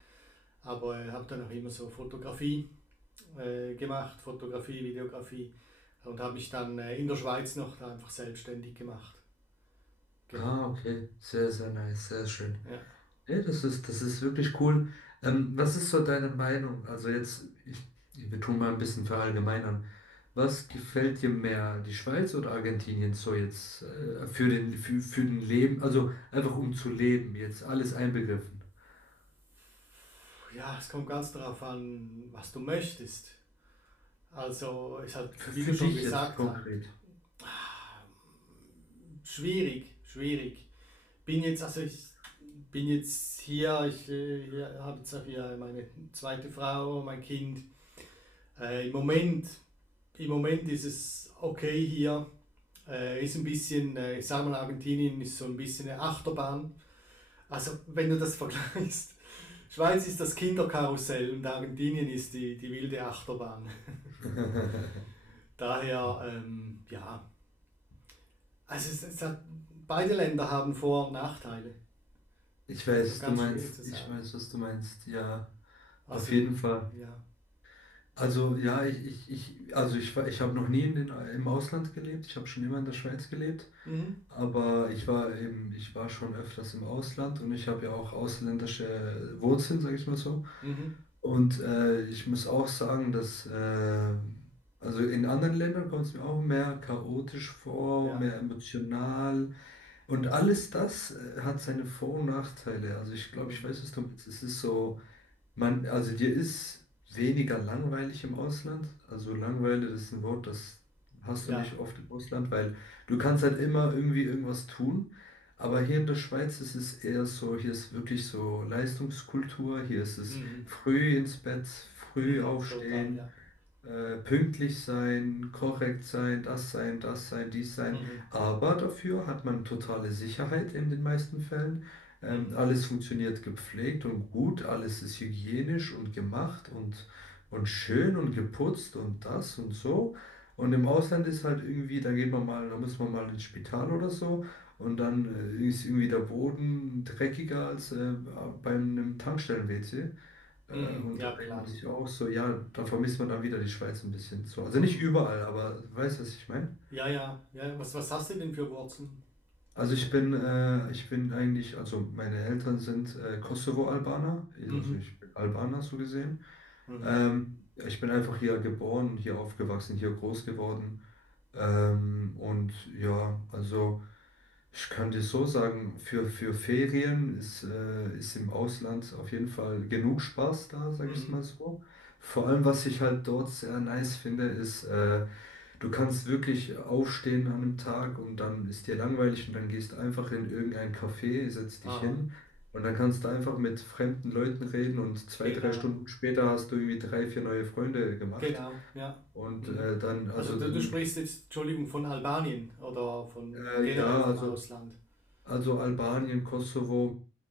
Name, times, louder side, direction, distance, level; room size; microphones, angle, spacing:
voice 1, 0.6-2.6 3.2-5.5 5.7-9.1 10.3-10.5 12.6-12.8 29.9-33.3 34.3-36.6 37.0-37.1 37.4-38.1 38.5-38.7 38.9-39.8 40.1-40.6 40.9-41.0 41.3-42.1 42.4-47.6 48.0-48.3 48.6-49.6 50.1-52.3 52.9-64.0 64.7-64.9 65.3-67.2 68.7-71.7 72.9-74.2 76.1-76.4 76.9-77.2 83.9-84.2 90.6-90.9 98.0-98.2 103.4-103.8 111.4-111.6 120.3-120.6 122.2-123.2 127.9-128.2 132.3-132.6 150.7-151.7 154.7-154.8 156.9-159.2 164.7-165.0 166.9-167.1 181.0-181.3 191.8-192.1 195.4-195.9 198.4-199.2 199.6-199.8 200.4-204.9, equal, 10° right, 0.6 m, -35 dB
voice 2, 10.3-12.6 13.3-17.8 18.1-28.4 35.4-36.9 64.2-65.0 72.7-75.4 76.1-76.8 77.7-83.9 84.3-90.7 91.2-94.5 94.8-104.9 105.6-106.8 107.1-110.7 111.2-123.2 123.8-150.4 150.7-156.7 159.8-165.0 165.4-166.7 167.0-167.4 167.8-170.9 171.5-174.0 174.7-192.4 192.7-198.5 199.4-200.9 203.5-204.5 205.5-207.1, left 2 dB, 80° left, 0.6 m, -32 dB
2.9 x 2.5 x 2.2 m
head